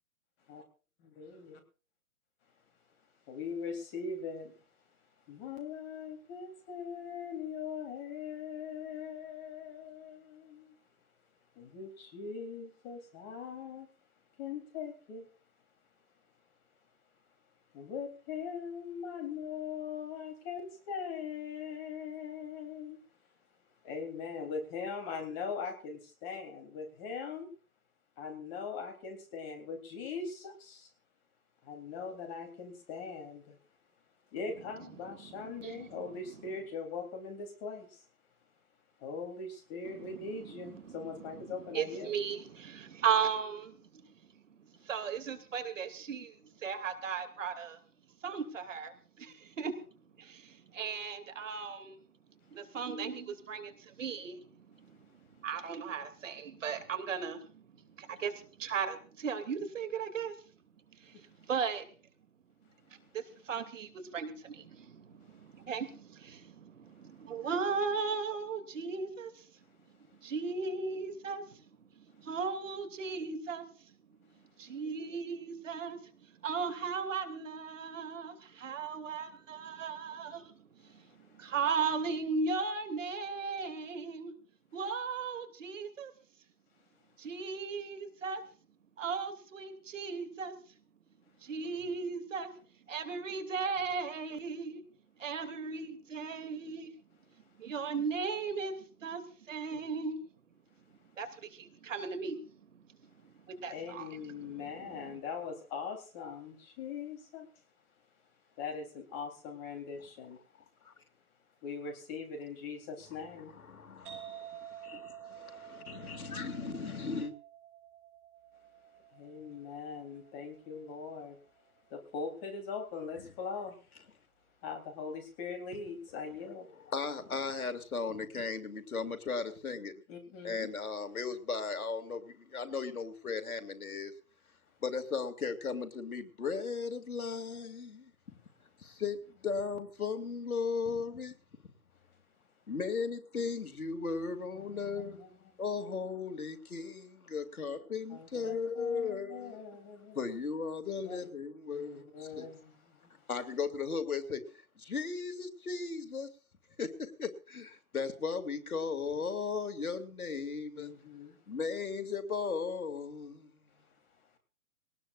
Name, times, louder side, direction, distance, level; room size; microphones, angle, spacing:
voice 1, 1.2-1.6 3.3-4.6 5.3-10.8 11.6-13.9 14.4-15.3 17.7-23.0 23.8-27.5 28.2-30.9 31.6-33.6 34.3-38.0 39.0-42.1 81.0-81.5 103.7-107.5 108.6-110.4 111.6-113.5 119.1-121.4 121.9-123.8 124.6-126.7 130.1-130.7 144.6-145.6 148.1-150.2 151.0-151.2 151.7-153.3 160.8-161.4, left 5 dB, 25° left, 3.5 m, -41 dB
voice 2, 35.2-36.0 39.9-41.4 41.7-44.1 44.8-47.8 48.2-49.7 50.2-51.9 52.5-54.9 55.4-60.3 61.0-61.9 63.1-69.5 70.2-71.6 72.0-73.9 74.6-76.0 76.3-84.3 84.7-86.1 87.2-88.4 89.0-90.5 91.4-92.5 92.9-94.8 95.2-96.9 97.6-98.7 99.0-100.2 101.2-102.8 103.2-105.2, right 5 dB, 60° right, 2.8 m, -37 dB
voice 3, 113.5-117.3 126.9-129.9 130.4-134.1 134.8-138.1 138.8-141.3 142.7-145.2 145.6-149.6 150.1-152.5 153.3-154.4 154.8-156.3 156.8-160.9 161.5-163.5, left 5 dB, 75° left, 2.6 m, -36 dB
sound 1, 114.1-121.5, right 11 dB, 35° right, 7.0 m, -50 dB
21.5 x 19.0 x 2.5 m
hypercardioid pair, 140°, 43 cm